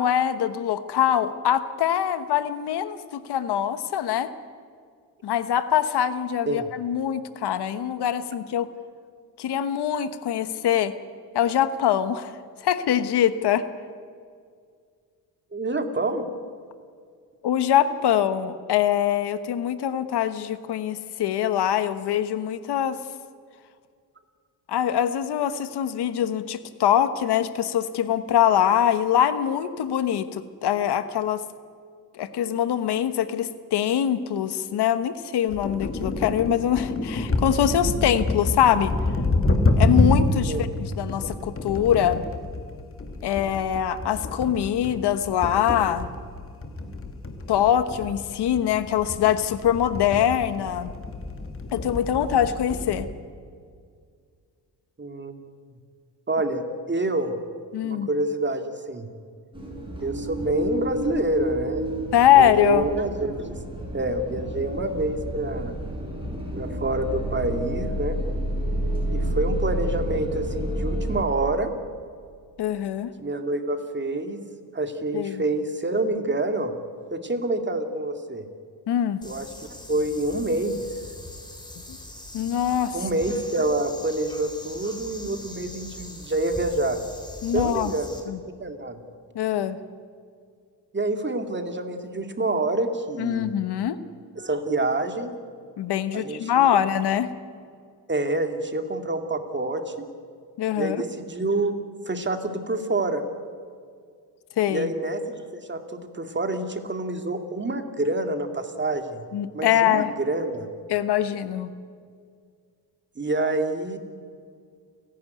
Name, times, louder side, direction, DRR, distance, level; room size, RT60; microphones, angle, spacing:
voice 1, 0.0-4.3 5.2-8.7 9.4-10.9 11.3-12.3 12.6-13.6 17.4-23.0 24.7-31.4 32.1-38.9 39.8-42.2 43.2-46.1 47.5-50.9 51.7-53.1 57.7-58.1 62.1-62.9 72.6-73.1 75.1-75.4 78.9-79.2 81.9-82.0 82.3-83.0 87.4-87.9 88.3-88.4 89.3-89.8 93.2-94.0 95.8-97.3 100.6-101.0 104.6-104.9 109.3-110.1 110.9-111.7, left 10 dB, 80° left, 12 dB, 1.2 m, -23 dB
voice 2, 15.5-16.2 40.5-40.7 55.0-55.4 56.3-57.3 57.8-59.1 60.0-61.9 62.2-63.6 63.9-65.7 66.6-68.2 69.1-71.7 73.2-74.4 74.7-76.7 77.1-78.5 79.2-79.5 79.9-80.8 82.9-87.0 87.5-89.0 90.9-93.5 94.4-95.3 96.1-96.7 98.1-100.1 100.8-101.7 102.1-103.2 104.7-109.2 109.5-110.7 113.2-114.0, right 2 dB, 30° right, 6 dB, 2.4 m, -27 dB
sound 1, 35.5-53.1, left 2 dB, 35° left, 2.2 m, -28 dB
sound 2, 59.5-71.2, equal, 10° right, 6.5 m, -30 dB
sound 3, 79.2-88.2, left 1 dB, 10° left, 4.0 m, -41 dB
30.0 x 11.5 x 9.4 m, 2.1 s
cardioid pair, 85°, 39 cm